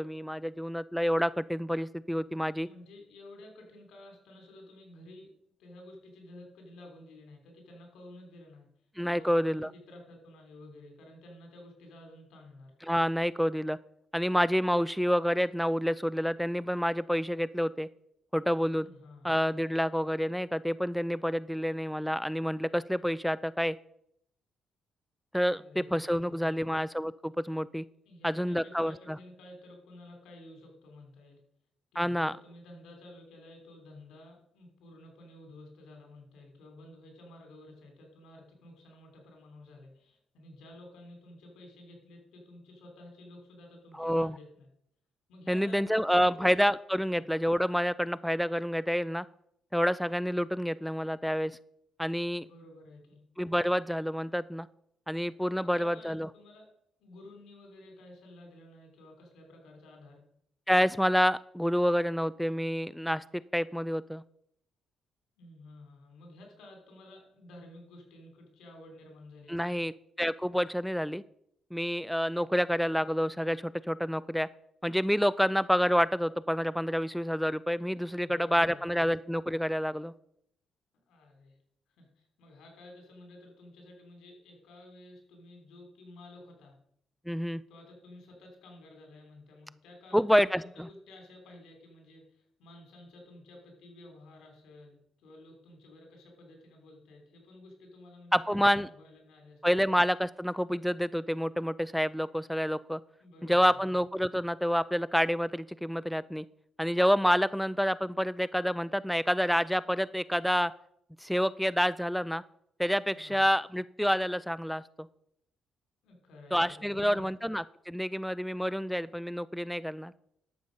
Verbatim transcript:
मी माझ्या जीवनातला एवढा कठीण परिस्थिती होती माझी. म्हणजे एवढ्या कठीण काळ असताना सुद्धा तुम्ही घरी त्या ह्या गोष्टीची झलक कधी लागून दिली नाही का? की त्यांना कळूनच दिलं नाही, नाही की कळू बाबा मी दिलं. किती त्रासातून आहे वगैरे कारण त्यांना त्या गोष्टीचा अजून ताण येणार. हां, नाही कळू दिलं आणि माझी मावशी वगैरे आहेत ना उरल्या-सुरलेल्या त्यांनी पण माझे पैसे घेतले होते, खोटं बोलून. हां, हां. अ, दीड लाख वगैरे नाही का, ते पण त्यांनी परत दिले नाही मला आणि म्हटलं, "कसले पैसे आता काय?" तर ते अगदी बरोबर. फसवणूक झाली माझ्यासोबत खूपच मोठी. अजून धक्का ह्याच्यापेक्षा बसला. कठीण काळ तर कुणाला काय येऊ शकतो म्हणता येईल, की हां ना. जो तुम्ही धंदा चालू केलाय तो धंदा अं, पूर्णपणे उद्ध्वस्त झाला म्हणता येईल किंवा बंद व्हायच्या मार्गावरच आहे. त्यातून आर्थिक नुकसान मोठ्या प्रमाणावर झालंय आणि ज्या लोकांनी तुमचे पैसे घेतलेत ते तुमचे स्वतःचे लोकसुद्धा आता तुमची हो. साथ देत नाहीत. मग ह्या त्यांनी त्यांचा अ, परिस्थितीत फायदा करून घेतला. जेवढं माझ्याकडनं फायदा करून घेता येईल ना, तेवढा सगळ्यांनी लुटून घेतलं मला त्यावेळेस आणि बरोबर आहे की. मी बरबाद झालो म्हणतात ना आणि पूर्ण मग बरबाद त्यावेळेस झालो. तुम्हाला गुरूंनी वगैरे काही सल्ला दिला नाही किंवा कसल्या प्रकारचा आधार? त्यावेळेस मला गुरु वगैरे नव्हते. मी नास्तिक टाइपमध्ये होतो. हं, हां, हां, हां. मग ह्याच काळात तुम्हाला धार्मिक गोष्टींकडची आवड निर्माण झाली असेल? नाही, त्या खूप वर्षांनी झाली. मी अ, नोकऱ्या करायला लागलो. सगळ्या छोट्या-छोट्या नोकऱ्या. म्हणजे मी लोकांना पगार वाटत होतो पंधरा पंधरा, वीस वीस हजार रुपये. मी दुसरीकडे बारा पंधरा हजार ची नोकरी करायला लागलो. अरे! मग हा काळ तसं म्हटलं तर तुमच्यासाठी म्हणजे एका वेळेस तुम्ही जो की मालक होता, हं, हं. तो आता तुम्ही स्वतःच कामगार झालाय म्हणता. मग त्या काळात खूप तुम्ही वाईट कोणत्या असतं. गोष्टी अशा पाहिल्या, की म्हणजे माणसांचा तुमच्या प्रती व्यवहार असेल किंवा लोक तुमच्याबरोबर कशा पद्धतीने बोलतायत, हे पण गोष्टी तुम्हाला म्हणजे त्यावेळेस अपमान अनुभवायला मिळाल्या असतील? पहिले मालक असताना खूप इज्जत देत होते. मोठे-मोठे साहेब लोकं, सगळे लोकं. जेव्हा बरोबर आहे. आपण नोकर होतो ना, तेव्हा आपल्याला काडीमात्रेची किंमत राहत नाही. आणि जेव्हा मालक नंतर आपण परत एखादा म्हणतात ना, एखादा राजा परत एखादा सेवक या दास झाला ना, त्याच्यापेक्षा हां. मृत्यू आलेला चांगला असतो. खरं तो आहे, खरं आहे. अश्लील म्हणजे ग्रोवर म्हणतो ना, जिंदगीमध्ये मी मरून जाईल, पण मी नोकरी नाही करणार.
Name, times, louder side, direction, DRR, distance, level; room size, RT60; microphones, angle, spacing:
voice 1, 0.0-2.7 9.0-9.7 12.8-13.8 14.1-17.9 18.3-18.9 19.2-23.8 25.3-27.8 28.2-29.2 32.0-32.4 44.0-44.4 45.5-49.2 49.7-51.5 52.0-52.4 53.4-54.7 55.1-56.3 60.7-63.2 63.5-64.2 69.5-69.9 70.2-71.2 71.7-74.5 74.8-80.1 87.3-87.6 90.1-90.9 98.3-98.9 99.6-103.0 103.4-106.4 106.8-110.7 111.2-112.4 112.8-114.8 116.5-120.1, equal, ahead, 18 dB, 0.3 m, -28 dB
voice 2, 2.6-5.3 5.6-8.7 9.1-9.6 9.9-12.7 18.8-19.3 25.4-26.6 28.0-31.4 31.9-44.7 45.3-46.5 47.0-47.2 52.3-53.2 55.5-56.6 57.0-60.2 65.4-69.8 78.1-79.1 81.1-81.6 82.0-86.7 87.7-99.8 103.2-104.0 113.1-113.4 116.0-117.3, left 1 dB, 85° left, 3 dB, 3.2 m, -52 dB
11.5 x 7.0 x 5.2 m, 0.73 s
cardioid pair, 90°, 0 cm